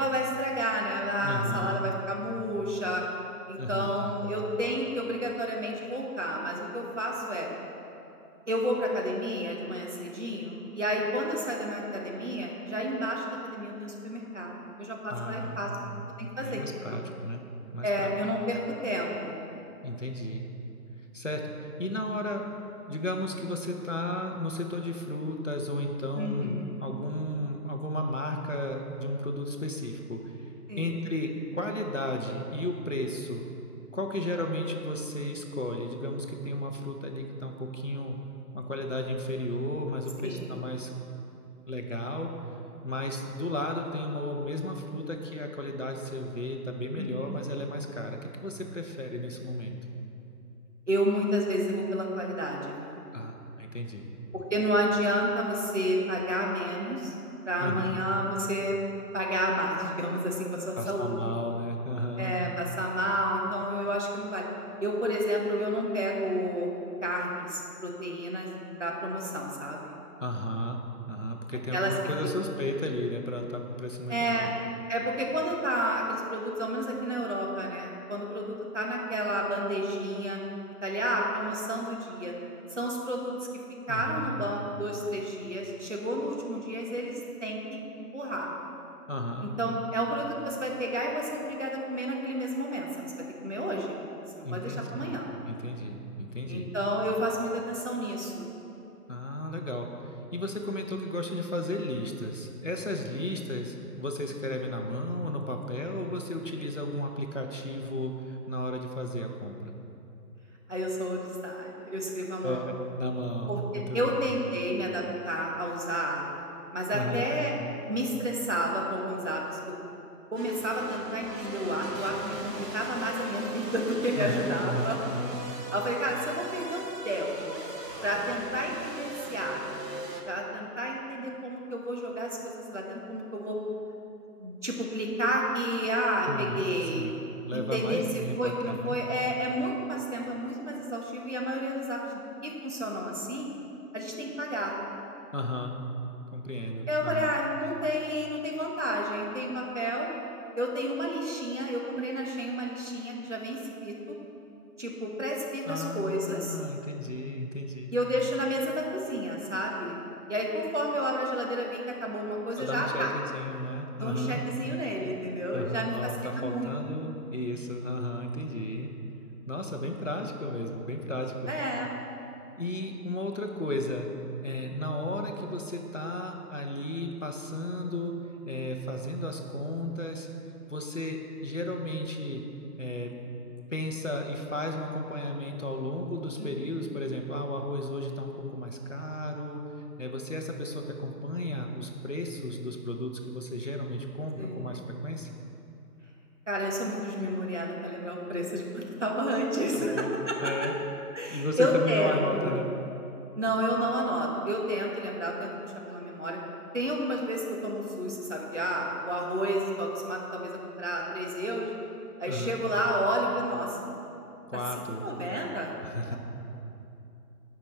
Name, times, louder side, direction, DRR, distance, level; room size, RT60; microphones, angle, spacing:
voice 1, 0.0-3.0 3.5-7.5 8.5-15.7 16.2-17.0 17.8-19.4 26.1-26.7 30.7-31.0 40.2-40.6 47.0-47.3 50.9-53.0 54.3-57.1 57.4-58.8 59.1-61.2 62.2-64.4 64.8-66.7 67.0-68.5 68.7-70.0 71.7-71.9 74.1-74.5 74.9-80.4 80.8-82.3 82.7-83.3 83.9-87.1 87.4-87.8 88.1-88.5 89.4-94.0 94.4-95.3 96.5-98.5 110.7-112.6 113.5-117.5 117.9-119.6 120.3-125.0 125.7-127.6 128.0-133.6 134.4-137.1 137.5-138.0 138.3-143.5 143.9-144.8 146.9-150.1 150.6-154.2 154.8-156.6 157.9-160.0 160.3-163.1 164.0-166.1 166.4-166.7 171.5-171.9 186.4-186.8 194.4-194.7 196.5-200.7 201.1-202.6 203.4-206.4 206.7-211.7 212.2-213.8 215.0-215.7, equal, 50° right, -1 dB, 1.4 m, -31 dB
voice 2, 1.2-1.9 3.6-4.0 15.1-16.1 16.4-17.4 17.7-18.2 19.8-20.4 21.1-22.4 22.9-33.5 33.9-38.2 38.5-40.9 41.7-42.6 42.8-49.8 53.1-54.1 57.6-58.1 60.8-62.3 70.2-70.8 71.1-74.5 83.9-84.5 89.1-89.5 94.4-95.2 95.5-96.7 99.1-109.7 112.4-114.4 116.9-117.3 124.2-125.3 136.3-136.6 136.9-137.1 137.5-139.0 145.3-145.7 146.3-147.3 155.6-157.9 162.6-164.4 165.5-168.9 169.5-171.5 172.6-174.1 174.4-178.1 178.5-180.3 180.7-182.4 182.8-183.1 183.7-189.6 190.0-195.3 199.8-200.7 201.3-202.7 212.3-212.6 214.5-215.1 215.8-216.2, left 1 dB, 50° left, 3 dB, 0.8 m, -34 dB
sound 1, 120.4-130.2, right 1 dB, 90° right, 1.4 m, -39 dB
17.0 x 6.0 x 3.3 m, 2.8 s
figure-of-eight pair, 180°, 48 cm